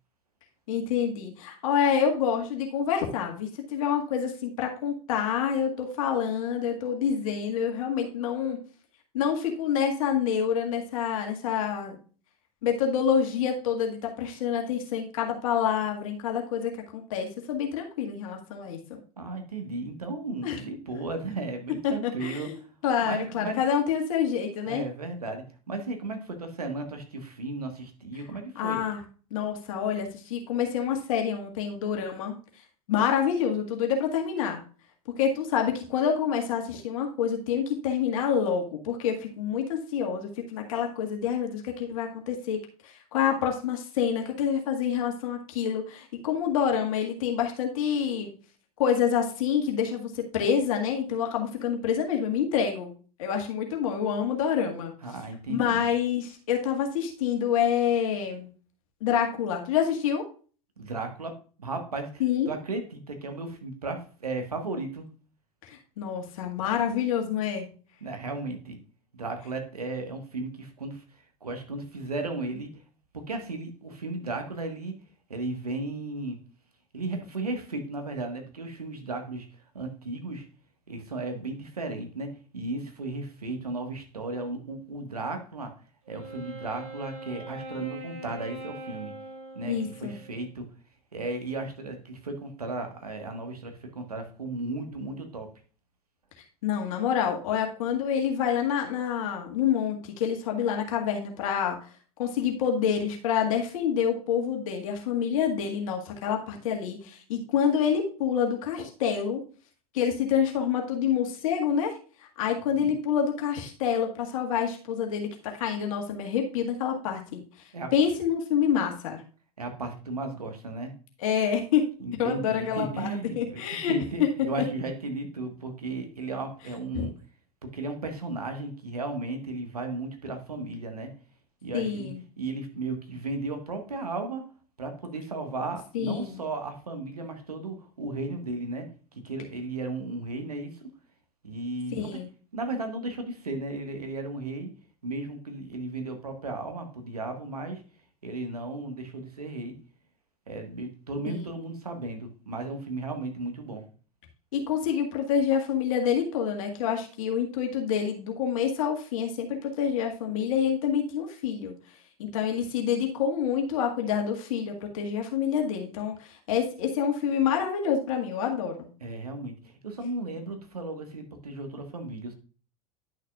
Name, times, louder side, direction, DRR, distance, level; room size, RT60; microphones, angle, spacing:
voice 1, 0.7-8.6 9.1-11.9 12.6-19.0 20.4-20.6 21.8-22.6 22.8-24.8 28.5-29.0 29.3-32.4 32.9-34.6 35.2-42.6 42.8-48.3 48.8-52.9 53.2-54.9 55.5-58.5 59.0-60.2 62.2-62.5 65.6-67.7 89.6-90.2 96.6-101.8 102.2-109.4 109.9-111.9 112.4-117.4 117.9-119.2 121.2-121.8 122.2-124.3 126.9-127.0 131.7-132.2 135.9-136.4 141.9-142.3 151.3-151.5 154.5-161.7 162.2-168.9, left 8 dB, 65° left, 2 dB, 1.9 m, -27 dB
voice 2, 19.2-22.7 23.0-23.6 24.7-28.8 55.0-55.8 60.8-65.1 68.0-68.8 69.1-71.0 71.4-72.7 73.1-74.9 75.3-76.4 76.9-79.5 79.7-80.5 80.9-85.7 86.1-89.1 89.5-90.7 91.1-95.5 112.8-112.9 117.7-117.9 119.6-120.9 122.0-127.1 127.6-131.1 131.6-132.1 132.4-134.4 134.8-138.9 139.2-140.9 141.4-142.2 142.5-144.7 145.0-147.8 148.2-149.8 150.5-153.8 169.0-172.3, right 2 dB, 90° right, 5 dB, 1.5 m, -35 dB
Wind instrument woodwind instrument, 86.1-90.6, right 1 dB, 55° right, 3.4 m, -42 dB
10.5 x 6.4 x 2.4 m, 0.38 s
hypercardioid pair, 85°, 19 cm